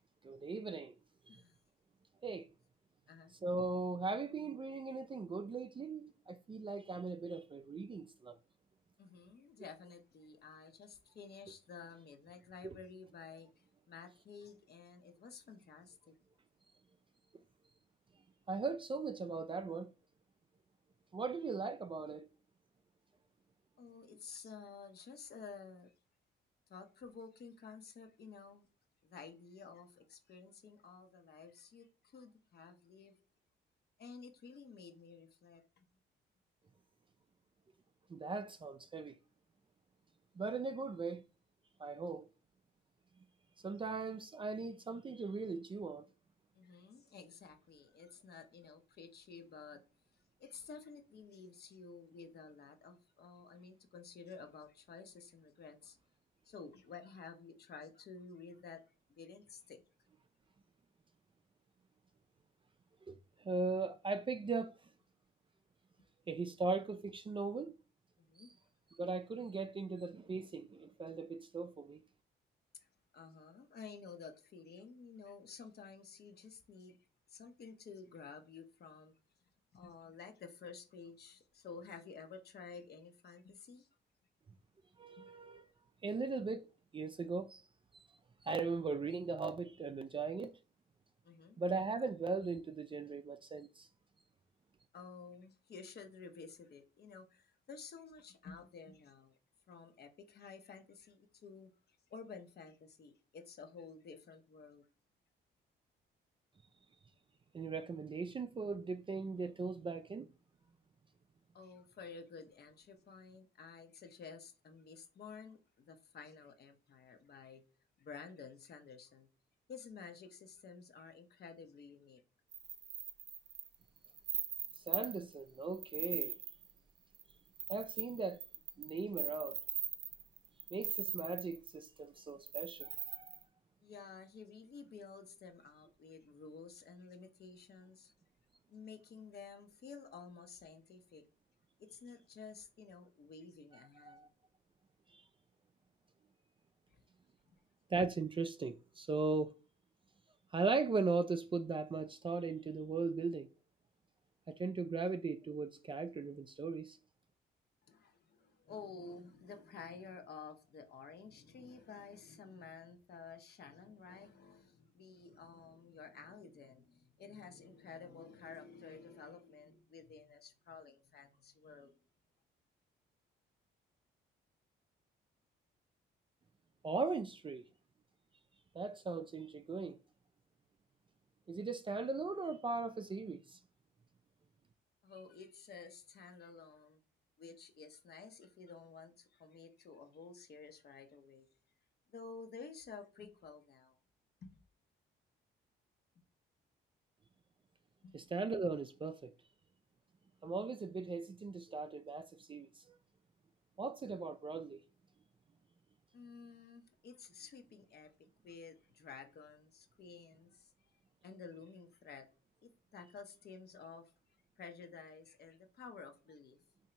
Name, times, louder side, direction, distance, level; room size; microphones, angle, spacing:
voice 1, 0.2-0.9 1.3-1.4 2.2-2.5 3.4-8.4 12.6-12.7 18.5-19.9 21.1-22.3 38.1-39.2 40.4-41.2 41.8-42.3 43.6-46.0 63.1-63.2 63.4-64.7 66.3-67.8 68.4-68.5 69.0-72.0 85.0-85.6 86.0-86.7 86.9-87.6 88.4-90.5 91.6-93.9 107.5-110.3 124.9-126.4 127.7-128.4 128.8-129.6 130.7-133.3 144.0-144.3 145.1-145.2 147.9-149.5 150.5-153.5 154.5-157.0 176.8-177.6 178.7-180.0 181.5-183.6 198.1-199.3 200.4-202.8 203.8-204.8, right 4 dB, 25° right, 0.4 m, -38 dB
voice 2, 9.0-13.5 13.9-16.1 23.8-25.9 26.7-28.7 29.0-33.2 34.0-35.8 46.5-49.8 50.4-56.0 56.4-59.8 68.2-68.5 72.7-72.9 73.1-77.0 77.3-79.1 79.7-83.9 85.2-85.4 91.2-91.6 94.9-99.4 99.7-101.7 102.1-104.9 111.5-117.6 118.0-119.3 119.7-122.2 133.8-138.1 138.7-141.2 141.8-144.3 146.9-147.0 157.8-171.9 185.0-187.0 187.4-191.5 192.1-194.0 194.4-194.5 198.0-198.1 206.1-208.1 208.4-210.7 211.2-212.3 212.6-214.1 214.6-216.6, left 5 dB, 55° left, 0.8 m, -53 dB
sound 1, 122.5-125.3 125.7-126.7 127.1-127.2 127.6-131.9 132.5-133.4, right 9 dB, 65° right, 0.6 m, -40 dB
2.8 x 2.7 x 4.3 m
cardioid pair, 90°, 20 cm